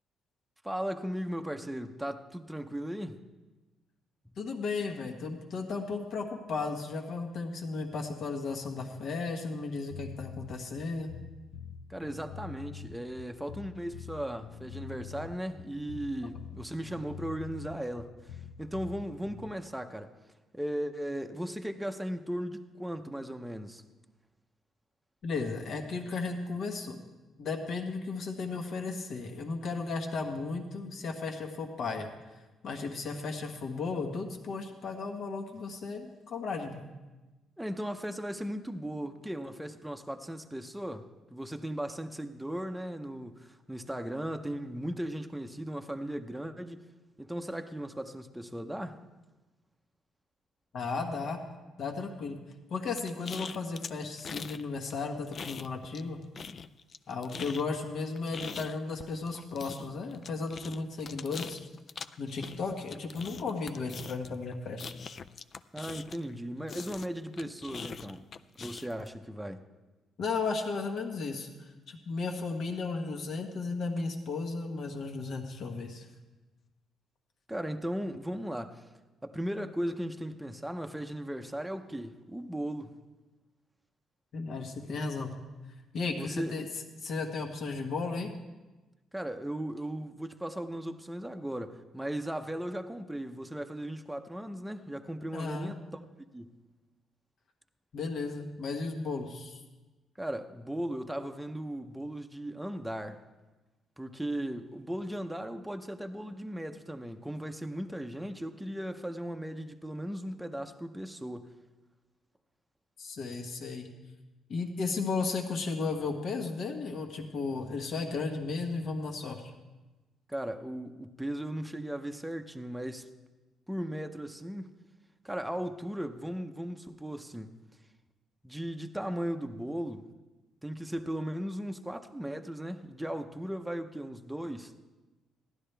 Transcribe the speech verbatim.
Fala comigo, meu parceiro. Tá tudo tranquilo aí? Tudo bem, velho. Tô, tô tá um pouco preocupado. Já faz um tempo que você não me passa atualização da festa, não me diz o que é que tá acontecendo. Cara, exatamente. É, falta um mês pra sua festa de aniversário, né? E você me chamou pra organizar ela. Então vamos, vamos começar, cara. É, é, você quer gastar em torno de quanto, mais ou menos? Beleza, é aquilo que a gente conversou. Depende do que você tem a me oferecer. Eu não quero gastar muito se a festa for paia. Mas, tipo, se a festa for boa, eu tô disposto a pagar o valor que você cobrar de mim. É, então a festa vai ser muito boa. O quê? Uma festa para umas quatrocentas pessoas? Você tem bastante seguidor, né? No, no Instagram, tem muita gente conhecida, uma família grande. Então será que umas quatrocentas pessoas dá? Ah, dá. Dá tranquilo. Porque assim, quando eu vou fazer festa assim, de aniversário, data comemorativa, ah, o que eu gosto mesmo é de estar junto das pessoas próximas, né? Apesar de eu ter muitos seguidores no TikTok, eu tipo não convido eles pra vir pra minha festa. Ah, entendi. Mas uma média de pessoas, então, você acha que vai? Não, eu acho que é mais ou menos isso. Tipo, minha família uns duzentos e da minha esposa mais uns duzentos talvez. Cara, então vamos lá. A primeira coisa que a gente tem que pensar numa festa de aniversário é o quê? O bolo. Verdade, você tem razão. E aí, você, tem, Você, você já tem opções de bolo, hein? cara, eu, eu vou te passar algumas opções agora, mas a vela eu já comprei. Você vai fazer vinte e quatro anos, né? Já comprei uma velinha Ah, top aqui. beleza. Mas e os bolos? Cara, bolo, eu tava vendo bolos de andar. Porque o bolo de andar ou pode ser até bolo de metro também. Como vai ser muita gente, eu queria fazer uma média de pelo menos um pedaço por pessoa. Sei, sei. E esse bolo seco chegou a ver o peso dele? Ou tipo, ele só é grande mesmo e vamos na sorte? Cara, o, o peso eu não cheguei a ver certinho, mas por metro assim. Cara, a altura, vamos, vamos supor assim, de, de tamanho do bolo, tem que ser pelo menos uns quatro metros, né? De altura vai o quê? Uns dois.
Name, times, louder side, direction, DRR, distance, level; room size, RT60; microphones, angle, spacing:
voice 1, 0.6-3.2 11.9-20.1 20.5-23.8 37.6-46.8 47.2-49.0 65.7-68.2 68.6-69.6 77.5-78.8 79.2-82.9 86.2-86.7 89.1-96.0 96.3-96.6 100.2-103.2 104.0-111.5 120.3-123.1 123.7-124.7 125.2-127.5 128.4-130.1 130.6-134.7, right 1 dB, 5° right, 5 dB, 0.7 m, -37 dB
voice 2, 4.4-11.1 25.2-27.0 27.4-32.1 32.6-36.8 50.7-51.4 51.8-52.4 52.7-56.2 57.1-61.6 62.2-64.9 70.2-71.5 71.9-76.0 84.3-85.3 85.9-86.7 87.0-88.3 95.3-95.8 97.9-99.6 113.0-113.9 114.5-119.5, left 4 dB, 65° left, 3 dB, 1.4 m, -35 dB
sound 1, 9.9-19.5, left 7 dB, 85° left, 0.7 m, -44 dB
sound 2, 53.0-54.6 54.9-56.1 56.3-66.3 66.7-69.1, left 6 dB, 50° left, 0.3 m, -43 dB
15.5 x 11.0 x 3.4 m, 1.2 s
cardioid pair, 90°, 0 cm